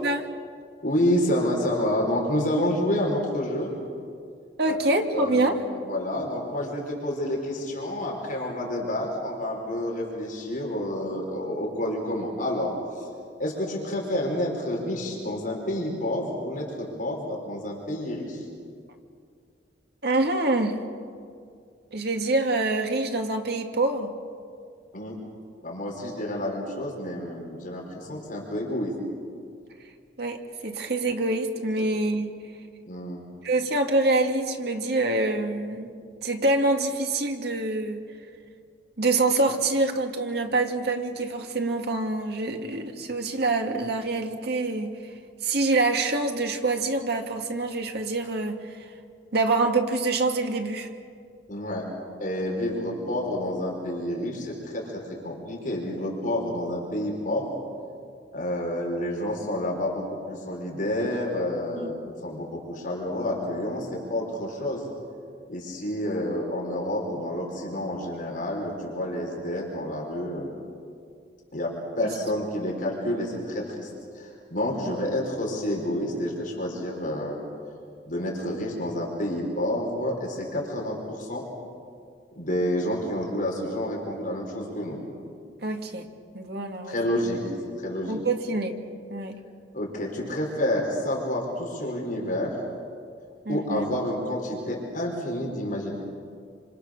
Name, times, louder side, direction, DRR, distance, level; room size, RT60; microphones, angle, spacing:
voice 1, 0.8-3.7 4.6-4.7 5.1-5.6 5.8-12.7 13.0-13.1 13.4-18.4 24.9-25.1 25.6-28.9 32.9-33.2 51.5-51.8 52.2-57.5 58.3-64.9 65.5-70.5 71.5-77.4 78.0-81.4 82.3-85.0 86.8-87.4 87.8-88.2 89.7-92.6 93.5-95.9, left 1 dB, 50° left, -1 dB, 4.9 m, -29 dB
voice 2, 4.6-5.7 20.0-20.8 21.9-24.1 30.2-32.3 33.4-35.9 36.2-38.0 39.0-44.9 45.4-48.9 49.3-50.9 61.8-62.0 85.6-86.1 86.3-86.9 88.1-88.8 89.1-89.4 93.5-93.8, right 2 dB, 65° right, 4 dB, 2.2 m, -26 dB
28.5 x 26.0 x 6.7 m, 2.3 s
head